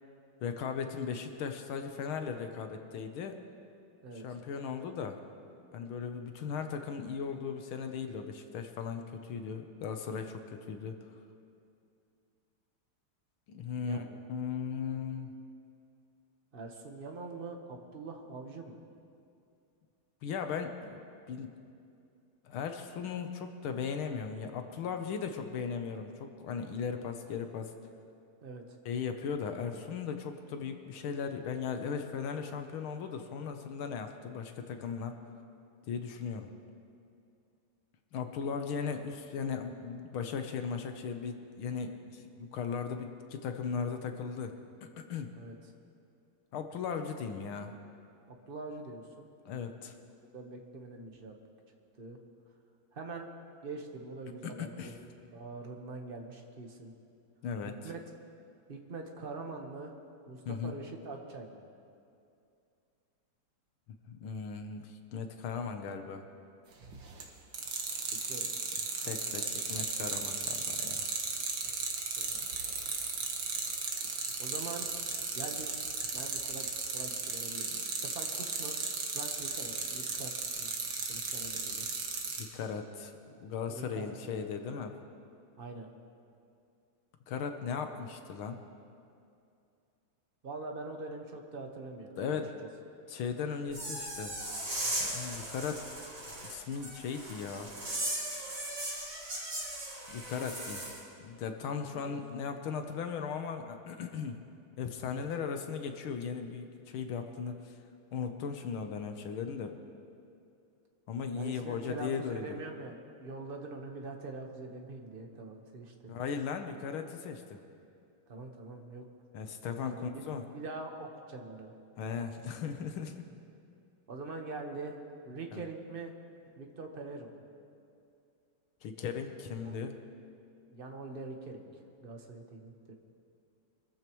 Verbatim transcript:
rekabetin Beşiktaş sadece Fener'le rekabetteydi. Evet. Şampiyon oldu da hani böyle bir bütün her takımın iyi olduğu bir sene değildi o. Beşiktaş falan kötüydü. Galatasaray çok kötüydü. Hmm, Ya hmm. Ersun Yanal mı, Abdullah Avcı mı? Ya ben bil- Ersun'u çok da beğenemiyorum. Ya Abdullah Avcı'yı da çok beğenemiyorum. Çok hani ileri pas geri pas Evet. iyi yapıyor da Ersun da çok da büyük bir şeyler, ben ya evet Fener'le şampiyon oldu da sonrasında ne yaptı başka takımla diye düşünüyorum. Abdullah Avcı yine üst yani Başakşehir Başakşehir bir yani yukarılarda bir iki takımlarda takıldı. Evet. Abdullah Avcı diyeyim ya. Abdullah Avcı diyorsun. Evet. Burada beklemeden bir cevap çıktı. Hemen geçtim. Bu da güzel arkadaşım. Ağrından gelmiş kesin. Evet. Hikmet, Hikmet Karaman mı? Hı Mustafa hı. Reşit Akçay mı? Hmm, Hikmet Karaman galiba. Bekliyorum. Tek tek Hikmet Karaman galiba ya. O zaman geldik. Ben bu kadar kolay bir şey verebilirim. Sefer Kuş mu? Frank Yıkar. Yıkar. Konuşmaya da böyle. Karat Galatasaray'ın Yıkar. şeyde değil mi? Aynen. Karat ne yapmıştı lan? Valla ben o dönemi çok da hatırlamıyorum Evet, açıkçası. şeyden öncesi işte. Karat ismi şeydi ya. Karat değil. De tam şu an ne yaptığını hatırlamıyorum ama efsaneler arasında geçiyor. Yeni bir şey bir yaptığını unuttum şimdi o dönem şeylerini de. Ama Ben iyi ismini hoca diye telaffuz duydum. edemiyorum ya. Yolladın onu bir daha telaffuz edemeyin diye. Tamam seçtim. Hayır lan Karat'ı seçtim. Tamam tamam yok. Yani Stefan Bir, Kuntz o. bir daha okutacağım bunu. He. O zaman geldi. Rikerik mi? Victor Pereira mı? Kikerik kimdi? Jan Olde Rikerik. Galatasaray Teknik Direktörü.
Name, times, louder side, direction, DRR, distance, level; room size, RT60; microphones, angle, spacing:
voice 1, 0.4-3.4 4.1-5.2 5.7-11.0 13.5-15.3 20.2-21.0 21.3-21.5 22.4-27.7 28.8-35.2 35.9-36.5 38.1-44.5 44.8-45.3 46.5-47.7 49.4-49.9 54.4-54.9 57.4-57.9 60.5-60.7 63.9-66.2 69.0-71.1 82.4-84.9 87.3-88.6 92.2-92.5 93.1-94.4 95.0-95.8 96.4-97.7 100.1-100.8 101.2-104.4 104.8-107.8 108.1-109.8 111.1-112.6 116.1-117.6 119.3-120.4 122.0-123.2 125.5-125.7 128.8-130.0, left 6 dB, 75° left, 6 dB, 1.7 m, -37 dB
voice 2, 4.0-4.4 13.8-14.2 16.5-18.8 28.4-28.6 45.4-45.5 48.3-49.3 50.3-51.4 52.0-52.2 52.9-53.3 53.6-56.9 57.8-58.0 58.7-59.9 60.3-61.6 68.2-68.5 69.0-69.6 72.2-72.4 72.7-72.8 74.4-74.9 75.3-75.7 76.1-78.8 79.1-80.3 80.6-80.7 81.1-81.9 83.7-84.2 85.6-85.9 90.4-92.4 102.0-102.2 105.1-105.3 111.3-116.1 118.3-119.1 119.9-121.7 124.1-125.0 125.2-126.1 126.4-127.4 129.6-129.8 130.7-131.7 132.0-132.9, right 3 dB, 35° right, 3 dB, 1.0 m, -44 dB
Fly Fishing reeling reel, 66.8-67.2 67.5-82.4, right 5 dB, 60° right, 2.0 m, -35 dB
sound 1, 93.7-101.0, right 1 dB, 80° right, 5.5 m, -38 dB
24.0 x 14.0 x 3.1 m, 2.5 s
omnidirectional pair, 2.4 m